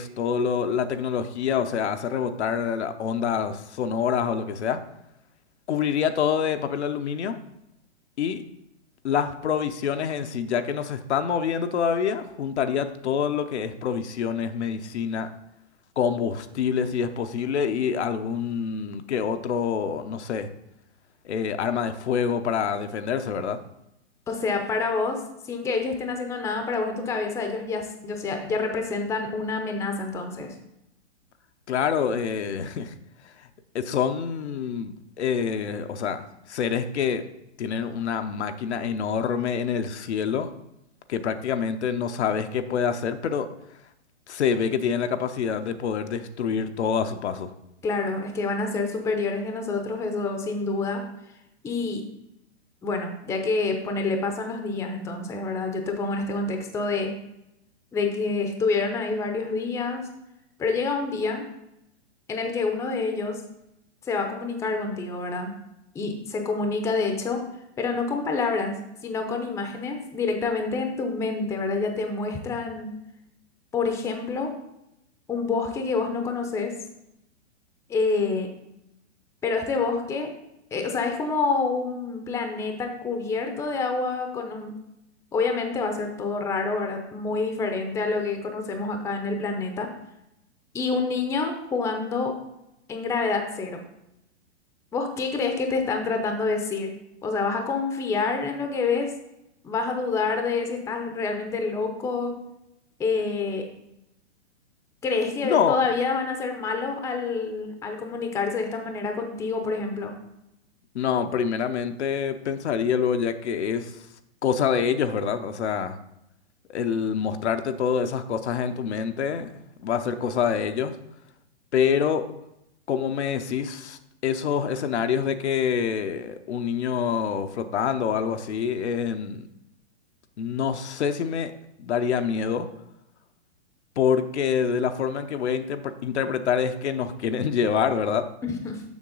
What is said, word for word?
todo lo- la tecnología, o sea, hace rebotar las ondas sonoras o lo que sea, cubriría todo de papel de aluminio y las provisiones en sí, ya que no se están moviendo todavía, juntaría todo lo que es provisiones, medicina, combustible si es posible y algún que otro, no sé, eh, arma de fuego para defenderse, ¿verdad? O sea, para vos, sin que ellos estén haciendo nada, para vos en tu cabeza, ellos ya, s- o sea, ya representan una amenaza entonces. Claro, eh, son, eh, o sea, seres que tienen una máquina enorme en el cielo que prácticamente no sabes qué puede hacer, pero se ve que tienen la capacidad de poder destruir todo a su paso. Claro, es que van a ser superiores que nosotros, eso sin duda. Y bueno, ya que ponerle pasan los días, entonces, ¿verdad? Yo te pongo en este contexto de, de que estuvieron ahí varios días, pero llega un día en el que uno de ellos se va a comunicar contigo, ¿verdad? Y se comunica de hecho, pero no con palabras, sino con imágenes directamente en tu mente, ¿verdad? Ya te muestran, por ejemplo, un bosque que vos no conoces, eh, pero este bosque, eh, o sea, es como un planeta cubierto de agua con un... Obviamente va a ser todo raro, ¿verdad? Muy diferente a lo que conocemos acá en el planeta. Y un niño jugando en gravedad cero. ¿Vos qué crees que te están tratando de decir? O sea, ¿vas a confiar en lo que ves? ¿Vas a dudar de si estás realmente loco? Eh, ¿crees que No, todavía van a ser malos al, al comunicarse de esta manera contigo, por ejemplo? no, primeramente pensaría luego ya que es cosa de ellos, ¿verdad? O sea, el mostrarte todas esas cosas en tu mente va a ser cosa de ellos. Pero, como me decís, esos escenarios de que un niño flotando o algo así, eh, no sé si me daría miedo, porque de la forma en que voy a interpre- interpretar es que nos quieren llevar, ¿verdad?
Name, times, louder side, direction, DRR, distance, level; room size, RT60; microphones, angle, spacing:
voice 1, 0.0-4.8 5.7-7.4 8.2-8.4 9.0-15.3 16.0-20.5 21.2-23.6 31.7-32.9 33.2-33.3 33.7-37.3 37.6-40.5 41.1-43.5 44.3-47.5 105.4-105.8 110.9-114.0 114.4-116.0 116.7-120.9 121.7-122.3 122.9-129.5 130.4-131.5 131.8-132.7 134.0-138.3, left 7 dB, 75° left, 8 dB, 0.7 m, -26 dB
voice 2, 24.3-25.2 25.4-30.5 47.8-51.0 51.6-52.0 52.8-57.1 57.9-60.1 60.6-61.4 62.3-63.4 64.0-65.5 65.9-67.4 67.8-68.7 69.0-72.9 73.7-74.5 75.3-76.7 77.9-78.5 79.4-80.3 80.7-84.7 85.3-89.9 90.7-92.3 92.9-93.8 94.9-96.9 97.2-99.1 99.6-102.3 103.0-103.7 105.0-110.1 138.4-138.8, left 4 dB, 10° left, 5 dB, 0.6 m, -27 dB
7.2 x 5.9 x 3.8 m, 0.85 s
hypercardioid pair, 130°, 34 cm